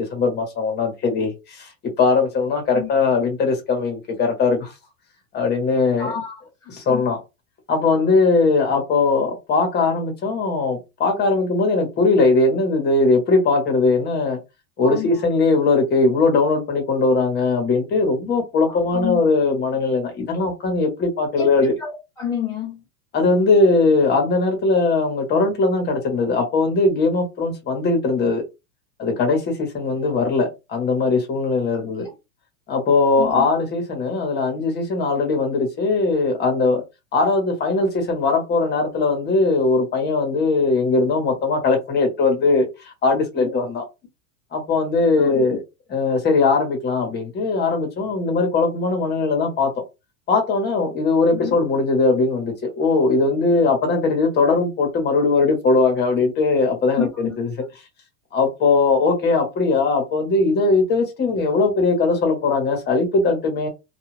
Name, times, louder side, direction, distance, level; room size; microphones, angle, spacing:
voice 1, 0.0-1.7 2.0-4.7 5.3-6.1 6.7-7.2 7.7-14.4 14.8-21.8 23.1-28.5 29.0-32.1 32.7-36.8 37.1-43.8 44.5-45.6 45.9-49.7 50.3-57.5 58.3-63.7, left 3 dB, 25° left, 0.9 m, -20 dB
voice 2, 6.0-6.3 6.6-7.0 14.8-15.1 18.9-19.2 21.4-22.8 33.2-33.5 43.4-43.5 45.2-45.6 51.3-51.6 57.0-57.3, left 8 dB, 5° left, 0.3 m, -28 dB
2.3 x 2.3 x 3.1 m
supercardioid pair, 140°, 45 cm